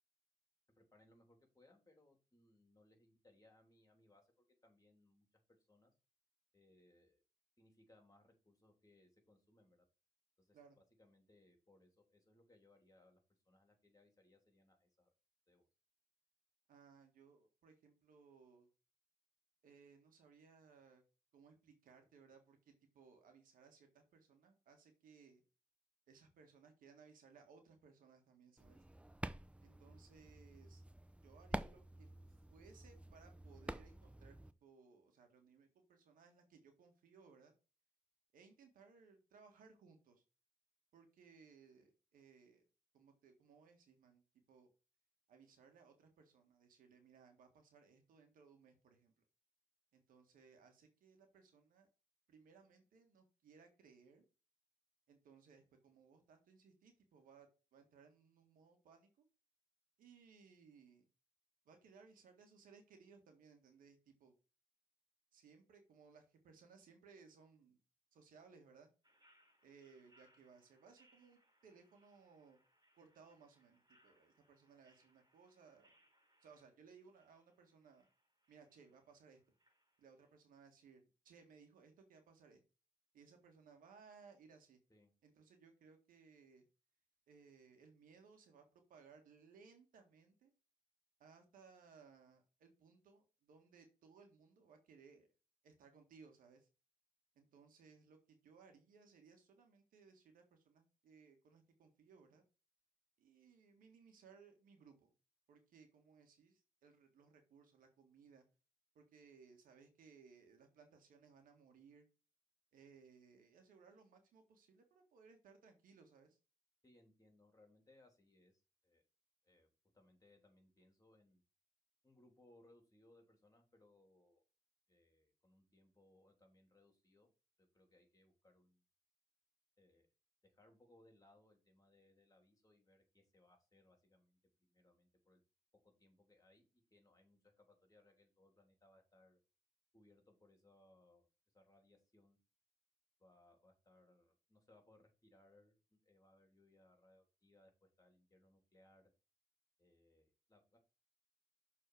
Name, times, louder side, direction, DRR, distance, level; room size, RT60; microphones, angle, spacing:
voice 1, 0.8-5.9 6.5-7.2 7.6-9.8 10.4-13.2 13.4-15.1 15.5-15.7 84.9-85.1 116.8-119.0 119.4-119.7 119.9-121.4 122.0-124.4 124.9-127.3 127.6-128.8 129.8-130.1 130.5-135.4 135.8-139.4 139.9-141.3 141.5-142.4 143.2-149.1 149.8-150.8, left 1 dB, 25° left, 3 dB, 3.0 m, -70 dB
voice 2, 16.7-18.7 19.6-21.0 21.3-25.4 26.1-28.8 29.6-30.8 31.2-32.1 32.5-37.5 38.3-40.2 40.9-42.6 42.9-44.7 45.3-49.2 49.9-51.9 52.3-54.2 55.1-59.3 60.0-61.1 61.6-64.3 65.3-67.8 68.1-68.9 69.6-72.6 73.0-75.9 76.4-78.1 78.5-79.4 80.0-82.6 83.1-84.8 85.2-86.6 87.3-90.5 91.2-95.3 95.6-96.7 97.3-102.4 103.2-105.1 105.5-108.4 108.9-112.0 112.7-116.4, right 5 dB, 70° right, 5 dB, 1.6 m, -64 dB
sound 1, 28.6-34.5, right 1 dB, 10° right, 0.6 m, -49 dB
sound 2, 69.0-80.3, equal, 25° right, 4.4 m, -75 dB
6.6 x 4.1 x 6.1 m, 0.32 s
hypercardioid pair, 45°, 14 cm